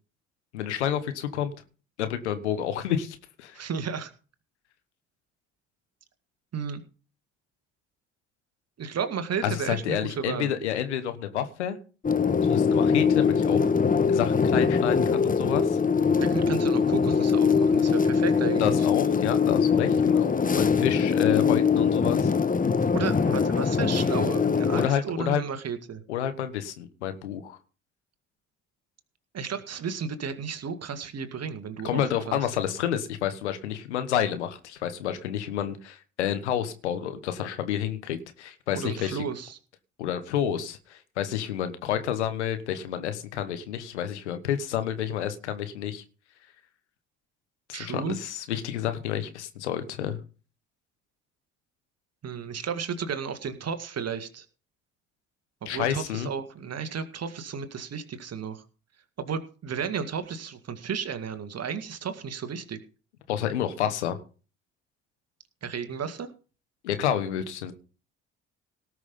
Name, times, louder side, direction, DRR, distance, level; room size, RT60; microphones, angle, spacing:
voice 1, 0.5-1.5 2.0-3.6 9.4-11.8 12.5-13.7 14.1-15.8 18.6-20.3 20.6-22.3 24.7-25.4 26.1-27.6 31.8-39.2 40.0-46.0 47.7-50.2 55.7-56.3 63.3-64.2 66.8-67.7, left 10 dB, 85° left, 10 dB, 1.3 m, -29 dB
voice 2, 3.5-4.1 6.5-6.8 8.8-10.5 16.2-18.7 22.9-26.0 29.3-32.5 38.7-39.6 47.7-48.2 52.2-54.5 55.6-58.6 59.2-62.8 65.6-66.3, right 6 dB, 50° right, 9 dB, 2.0 m, -33 dB
sound 1, 12.0-24.9, left 6 dB, 25° left, 1.0 m, -22 dB
18.0 x 6.3 x 5.4 m, 0.36 s
hypercardioid pair, 50°, 34 cm